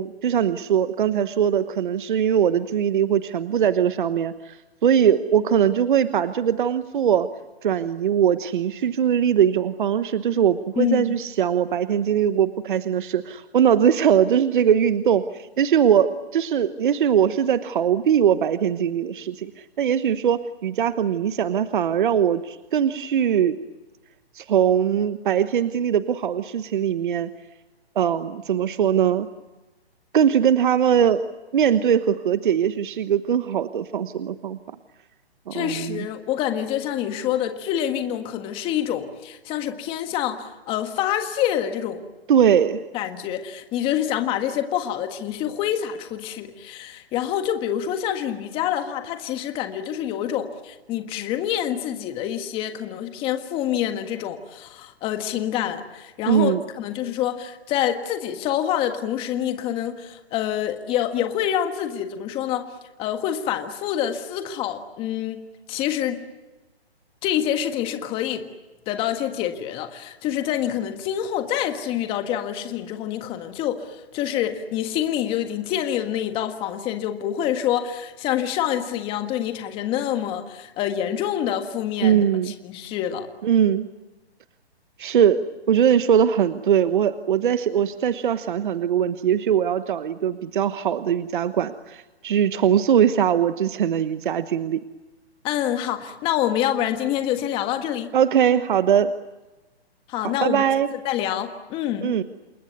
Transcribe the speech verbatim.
就像你说刚才说的，可能是因为我的注意力会全部在这个上面，所以我可能就会把这个当做转移我情绪注意力的一种方式，就是我不会再去想我白天经历过不开心的事，我脑子里想的就是这个运动。也许我就是也许我是在逃避我白天经历的事情，但也许说瑜伽和冥想它反而让我更去从白天经历的不好的事情里面嗯，怎么说呢，更去跟他们面对和和解，也许是一个更好的放松的方法。确实，我感觉就像你说的，剧烈运动可能是一种像是偏向呃发泄的这种对感觉，你就是想把这些不好的情绪挥洒出去。然后就比如说像是瑜伽的话，它其实感觉就是有一种你直面自己的一些可能偏负面的这种呃情感，然后可能就是说在自己消化的同时，你可能呃也也会让自己怎么说呢？呃，会反复的思考，嗯，其实这一些事情是可以得到一些解决的，就是在你可能今后再次遇到这样的事情之后，你可能就就是你心里就已经建立了那一道防线，就不会说像是上一次一样对你产生那么呃严重的负面的情绪了。嗯。嗯是，我觉得你说的很对，我我在我再需要想想这个问题，也许我要找一个比较好的瑜伽馆，去重塑一下我之前的瑜伽经历。嗯，好，那我们要不然今天就先聊到这里。OK， 好的。好，那我们下次再聊。嗯嗯。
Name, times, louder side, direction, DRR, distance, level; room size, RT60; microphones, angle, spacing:
voice 1, 0.0-4.6 4.8-7.3 7.6-23.6 24.3-27.3 27.9-29.3 30.1-31.2 31.5-34.6 35.5-36.1 42.3-42.8 56.3-56.6 82.0-82.5 83.4-83.9 85.0-94.9 98.1-99.1 100.2-100.9 102.0-102.2, right 9 dB, 50° right, 12 dB, 1.2 m, -21 dB
voice 2, 10.8-11.2 35.5-42.0 42.9-62.7 63.0-66.2 67.2-68.5 68.9-83.3 95.4-98.1 100.1-100.6 100.9-102.2, left 10 dB, 15° left, 7 dB, 1.6 m, -26 dB
28.5 x 21.5 x 9.4 m, 1.1 s
hypercardioid pair, 150°, 32 cm